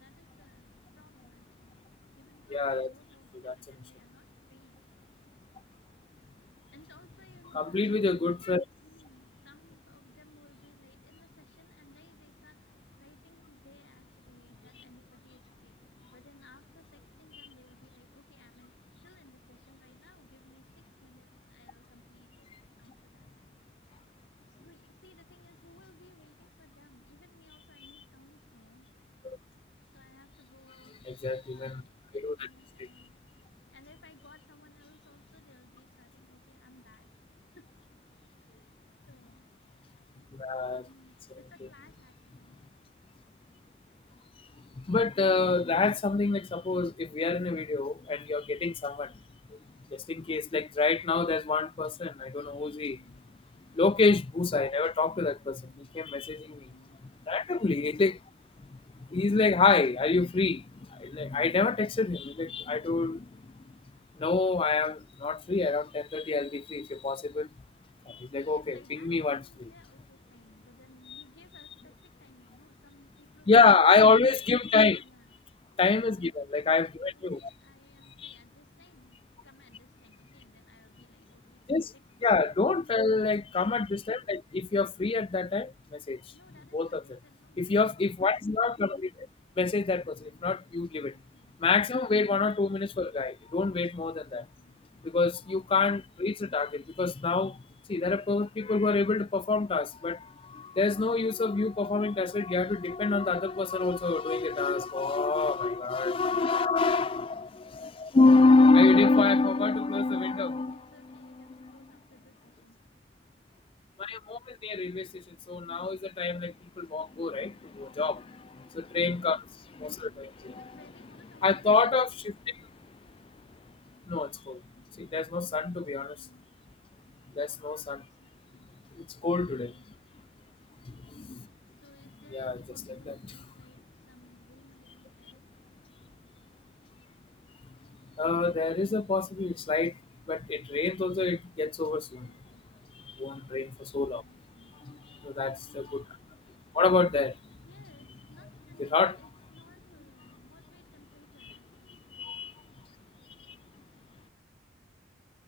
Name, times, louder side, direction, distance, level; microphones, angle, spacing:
voice 1, 0.0-1.8 2.2-4.8 6.7-18.8 19.0-22.5 22.8-23.5 24.4-28.9 29.9-33.2 33.7-37.1 37.5-37.7 38.4-38.7 39.1-39.5 39.9-40.3 40.9-42.6 52.9-53.2 55.6-56.0 56.7-57.0 68.3-74.5 75.0-81.6 81.9-82.6 86.3-87.6 90.0-90.5 91.1-91.6 94.3-94.8 104.5-105.1 106.0-106.4 110.7-112.8 117.4-117.7 118.0-118.5 120.0-121.7 124.4-124.9 126.1-126.5 128.0-128.7 129.5-129.9 131.8-135.4 142.2-142.7 144.0-144.7 147.6-152.0, left 2 dB, 70° left, 5.1 m, -60 dB
voice 2, 2.5-2.9 3.4-3.5 7.5-8.6 31.1-31.8 32.1-32.5 40.4-40.8 44.9-49.1 50.1-53.0 53.8-55.6 56.0-56.6 57.3-58.2 59.1-60.6 61.0-63.2 64.2-67.5 68.3-68.7 69.0-69.4 73.5-75.0 75.8-77.4 78.2-78.3 81.7-81.9 82.2-85.7 86.1-86.2 86.7-87.0 87.6-89.1 89.6-91.1 91.6-94.4 95.1-97.6 97.9-100.2 100.5-110.8 114.0-115.1 115.5-117.5 117.8-118.2 118.7-119.4 119.8-120.3 121.4-122.3 124.1-124.6 125.0-126.1 127.4-128.0 129.2-129.7 132.3-132.6 133.1-133.2 138.2-139.9 140.3-142.3 143.2-144.2 145.2-146.0 146.7-147.3 148.8-149.1 152.2-152.5, left 4 dB, 30° left, 0.3 m, -26 dB
head